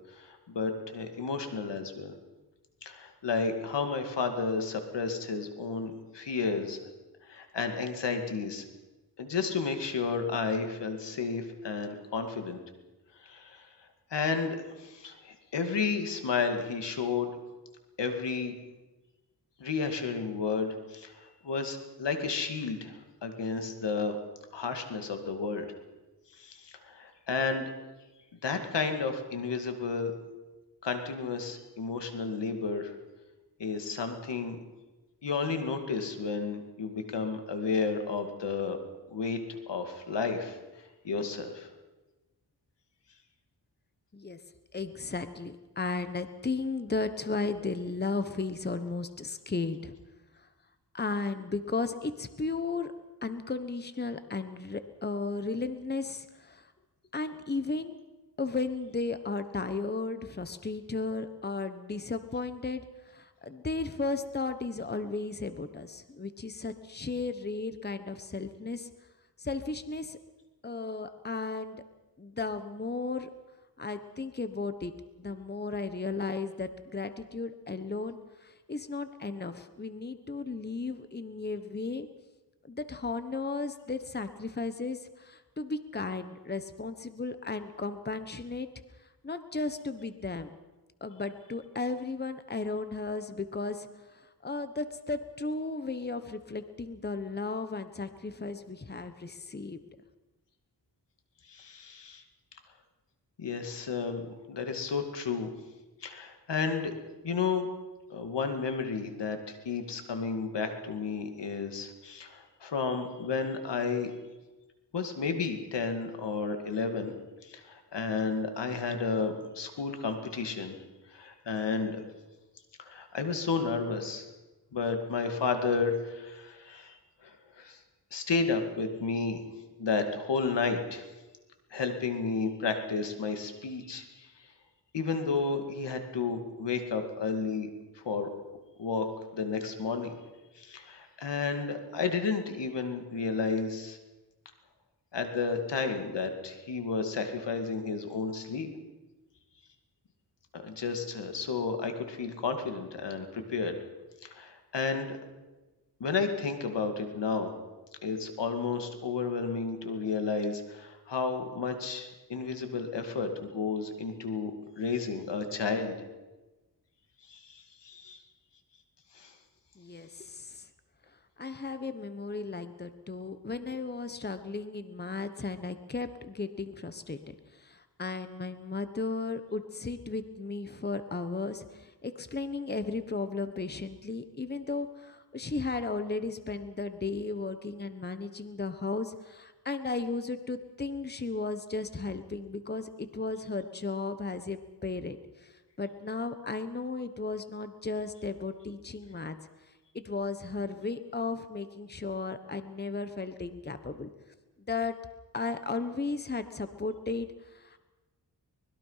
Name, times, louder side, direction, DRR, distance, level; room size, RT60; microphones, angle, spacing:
voice 1, 0.1-2.1 2.8-6.8 7.3-8.6 9.2-12.6 13.2-13.7 14.1-17.3 18.0-18.5 19.6-24.2 24.5-25.7 26.4-27.6 28.4-30.1 30.8-32.9 33.6-34.6 35.2-38.8 39.1-40.6 41.0-41.7 101.5-102.2 103.4-105.5 106.0-106.9 107.2-107.7 108.1-114.1 114.9-117.1 117.4-120.7 121.1-122.0 122.8-124.3 124.7-126.9 127.2-127.8 128.1-129.4 129.8-131.0 131.7-134.3 134.9-137.7 138.0-138.3 138.8-139.1 139.3-140.1 140.6-144.0 145.1-148.7 150.5-153.8 154.2-155.2 156.0-157.5 158.0-164.5 164.8-166.0 167.3-168.2 169.1-169.3, left 5 dB, 90° left, 6 dB, 2.4 m, -32 dB
voice 2, 44.7-49.9 50.4-50.5 50.9-52.9 53.2-56.7 57.1-58.0 58.4-68.9 69.4-70.2 70.6-71.8 72.2-73.3 73.8-74.9 75.2-82.1 82.6-88.7 89.2-90.5 91.0-99.8 169.8-170.7 171.4-177.2 177.5-199.3 199.9-204.1 204.7-204.9 205.3-207.8, left 3 dB, 25° left, 10 dB, 1.2 m, -35 dB
24.5 x 21.0 x 5.8 m, 1.1 s
wide cardioid pair, 90°, 41 cm